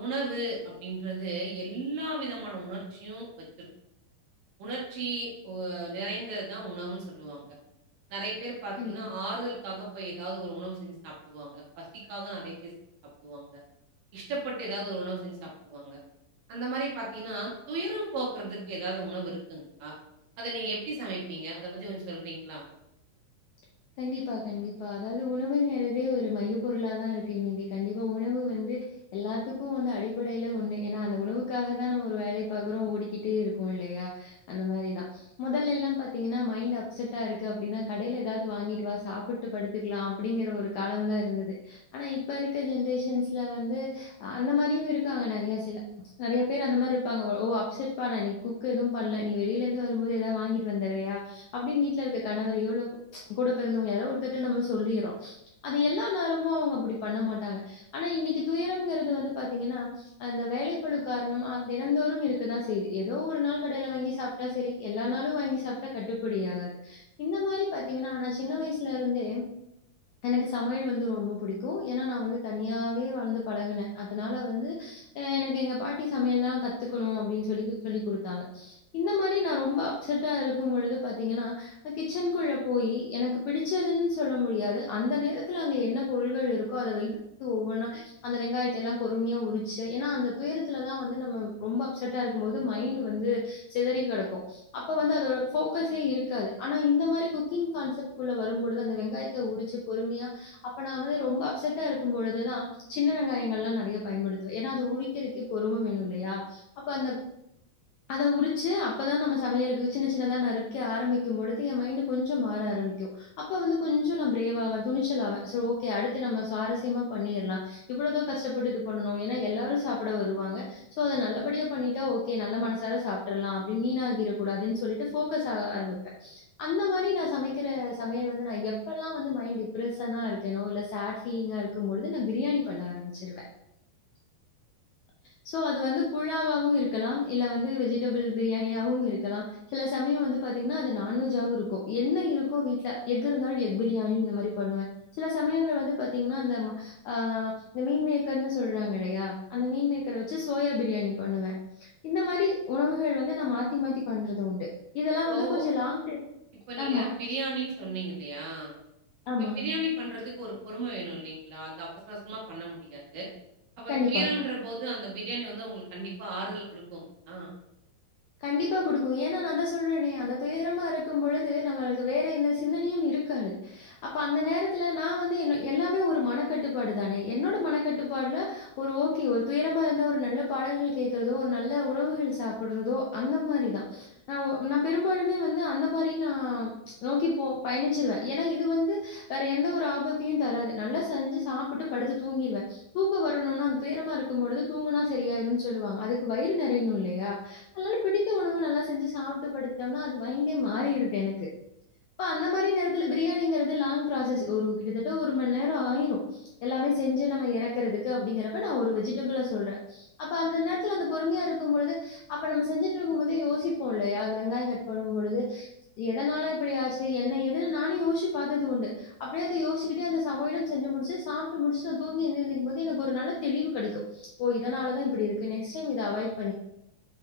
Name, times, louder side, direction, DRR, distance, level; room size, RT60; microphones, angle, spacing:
voice 1, 0.0-3.7 4.6-7.5 8.1-12.7 13.2-13.5 14.1-16.0 16.5-19.9 20.4-22.6 155.3-155.7 156.7-158.7 159.4-163.3 163.8-167.5, right 2 dB, 70° right, -3 dB, 3.1 m, -35 dB
voice 2, 8.8-9.1 24.0-28.8 29.1-45.8 46.2-52.9 53.1-55.4 55.6-69.4 70.2-87.1 87.4-97.9 98.2-107.2 108.1-133.4 135.4-139.4 139.7-144.9 145.2-151.5 151.8-154.7 154.9-156.2 156.8-157.1 159.3-159.6 163.9-164.3 168.4-186.7 187.0-201.5 202.2-215.7 216.0-226.5, left 4 dB, 80° left, -2 dB, 1.7 m, -29 dB
8.1 x 3.7 x 3.4 m, 0.83 s
omnidirectional pair, 4.2 m